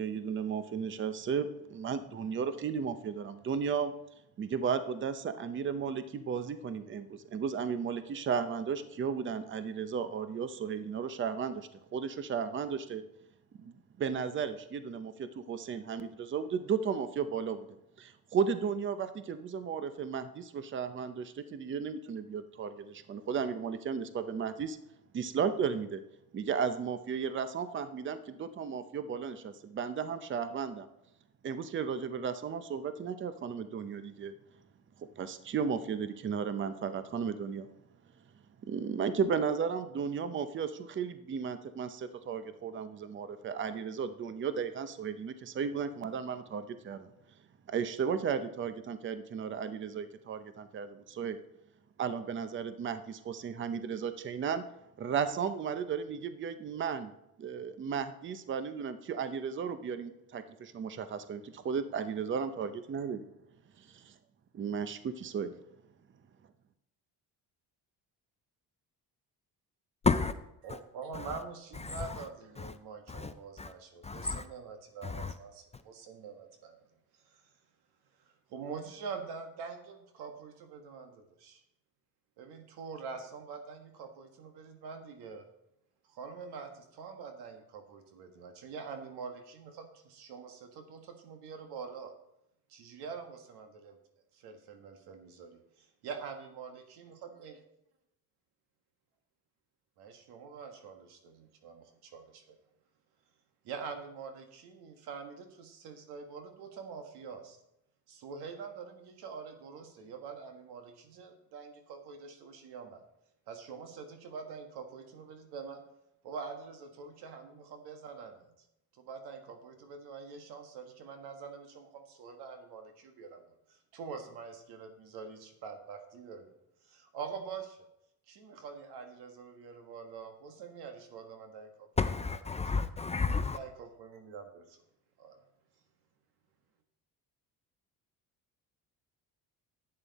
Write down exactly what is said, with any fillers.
یه دونه مافیا نشسته. من دنیا رو خیلی مافیا دارم. دنیا میگه باید با دست امیر مالکی بازی کنیم امروز. امروز امیر مالکی شهرونداش کیا بودن؟ علیرضا، آریا، سهیل، اینا رو شهروند داشته، خودش رو شهروند داشته. به نظرش یه دونه مافیا تو حسین حمیدرضا بوده، دو تا مافیا بالا بوده. خود دنیا وقتی که روز معارفه مهدیس رو شهروند داشته که دیگه نمیتونه بیاد تارگتش کنه. خود امیر مالکی هم نسبت به مهدیس دیسلایک داره میده، میگه از مافیای رسام فهمیدم که دو تا مافیا بالا نشسته، بنده هم شهروندم. امروز که راجع به رسام هم صحبتی نکرد خانم دنیا دیگه. خب پس کیو مافیا داری کنار من فقط خانم دنیا؟ من که به نظرم دنیا مافیاست، چون خیلی بی منطق من سه تا تارگت خوردم روز معارفه. علیرضا، دنیا، دقیقاً سهیل، اینا کسایی بودن که اومدن منو تارگت کردن. اشتباه کردی تارگت هم کردی کنار علیرضایی که تارگت هم کرده بود. سهیل الان به نظرت مهدیس، حسین حمیدرضا چینن؟ رسام اومده داره میگه بیایید من مهدیس و نمیدونم کی علیرضا رو بیاریم تکلیفش رو مشخص کنیم. تو که خودت علیرضا رو هم تارگت نداری. مشکوکی سهیل. آقا من چیزی ندادیم این مایک رو باز نشد. حسین نعمتی برنامه هست. حسین نعمتی برنامه. خب موجی جان دنگ کاپویتو بده من داداش. ببین تو رسام باید دنگ کاپویتون رو بدید من دیگه. خانم مهدیس تو هم باید دنگ کاپویتو بدی من، چون یه امیر مالکی میخواد تو شما سه تا دو تاتون رو بیاره بالا. چجوری الان واسه من داره فلفل ملفل میذاری؟ یه امیر مالکی میخواد این من شما به من چالش دادی که من بخوام چالش بدم. یه امیر مالکی فهمیده تو سلسله بالا دو تا مافیاست. سهیل هم داره میگه که آره درسته، یا بعد امیر مالکی دنگ کاپوی داشته باشه یا من. پس شما سه تا که بعد دنگ کاپویتون رو بدید به من. بابا علیرضا تو رو که همه میخوام بزننت، تو بعد دنگ کاپویتو بدید من. یه شانس داری که من نزنم چون میخوام سهیل و امیر مالکی رو بیارم. تو واسه من اسکلت میذاری، چه بدبختی داری. آقا باشه، کی میخواد این علیرضا رو بیاره بالا؟ حسین میاریش بالا، من دنگ کاپوی دنگ کاپوی میدم بهتون.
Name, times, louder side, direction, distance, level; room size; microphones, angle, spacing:
voice 1, 0.0-3.9 4.4-13.0 13.6-17.7 18.0-24.8 25.1-26.0 26.3-30.9 31.4-34.3 35.0-37.7 38.7-47.1 47.7-51.4 52.0-54.6 55.0-57.1 57.4-63.2 64.5-65.5, right 6 dB, 30° right, 0.7 m, -34 dB
voice 2, 70.6-76.8 77.2-77.5 78.2-81.6 82.4-85.5 86.0-92.1 92.7-94.0 94.3-97.6 100.0-102.6 103.6-107.6 108.1-113.0 113.5-115.8 116.2-118.5 118.9-126.5 126.8-127.9 128.3-131.9 133.5-134.8 135.2-135.4, right 5 dB, 90° right, 1.7 m, -45 dB
voice 3, 71.8-72.2 72.6-72.7 73.1-73.7 74.0-74.5 75.0-75.3 132.0-133.6, left 4 dB, 20° left, 0.4 m, -32 dB
11.0 x 8.9 x 4.1 m
cardioid pair, 135°, 38 cm